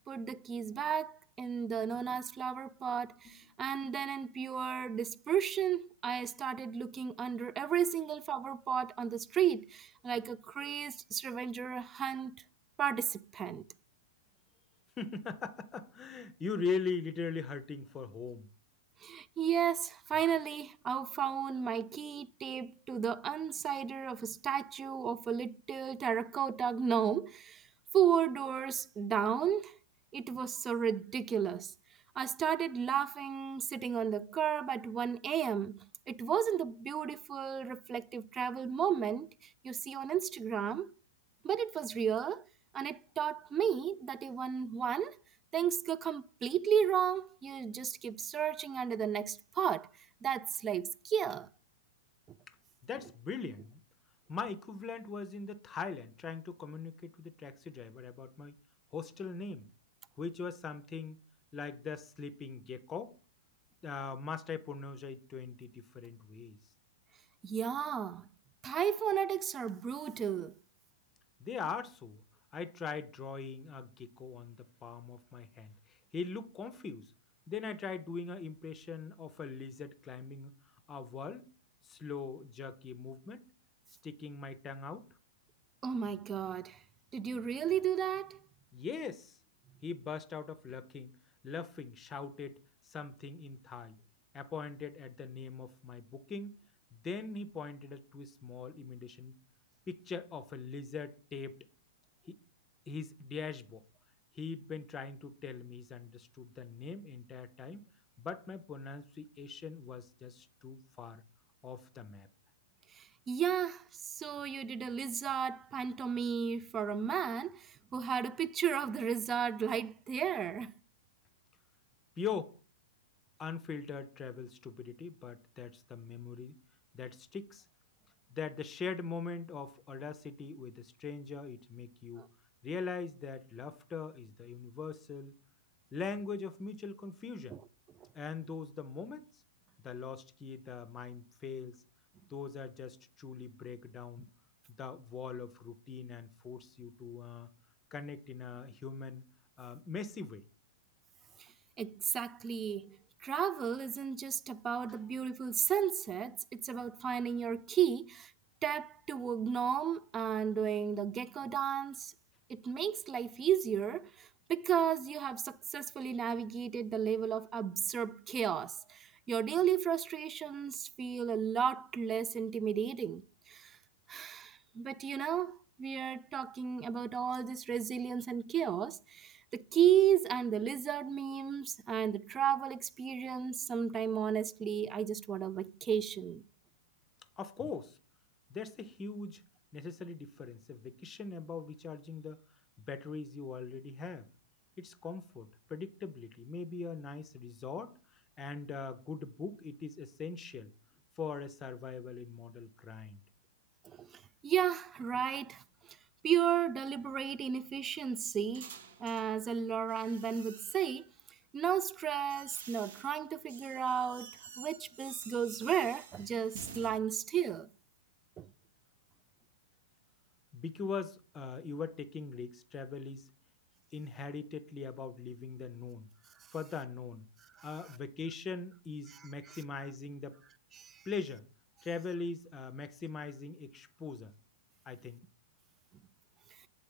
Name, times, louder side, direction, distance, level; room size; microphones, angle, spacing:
voice 1, 0.1-12.4 12.8-13.6 19.0-27.6 27.9-29.8 30.1-31.7 32.2-39.3 39.6-40.9 41.4-42.4 42.7-45.2 45.5-49.9 50.2-51.5 67.4-68.3 68.6-70.5 85.8-86.8 87.1-88.4 113.0-120.7 132.2-132.3 151.8-153.0 153.2-158.3 158.6-162.1 162.5-173.8 174.1-186.4 204.0-205.6 206.2-208.7 209.0-211.1 211.5-214.3 214.6-217.7 218.4-218.5 227.6-227.7 229.5-229.6 230.8-231.0, right 8 dB, 20° right, 0.3 m, -33 dB
voice 2, 15.0-18.5 52.5-52.6 52.8-53.8 54.3-58.5 58.9-59.6 60.2-61.2 61.5-63.1 63.8-66.6 71.4-72.2 72.5-77.1 77.5-80.5 80.9-81.5 81.8-83.5 84.0-85.1 88.7-89.4 89.8-91.1 91.4-92.6 92.8-94.0 94.3-96.6 96.9-99.3 99.9-101.6 102.2-102.4 102.9-103.8 104.3-107.9 108.2-111.2 111.6-112.3 122.2-122.5 123.4-126.6 126.9-127.6 128.3-132.2 132.6-135.3 135.9-137.6 138.1-139.2 139.8-141.8 142.3-144.3 144.7-147.5 147.9-149.2 149.6-150.4 154.9-155.0 187.4-188.0 188.5-189.4 189.7-192.4 192.8-194.3 194.8-197.9 198.4-200.7 201.2-203.2 220.5-223.3 223.9-226.1 226.5-227.3 227.6-230.4 231.1-231.5 231.8-234.3 234.9-235.2, left 5 dB, 20° left, 0.6 m, -41 dB
sound 1, 206.9-209.3 209.9-211.1 211.8-217.0, right 7 dB, 75° right, 0.8 m, -51 dB
7.8 x 4.0 x 3.6 m
hypercardioid pair, 135°, 0 cm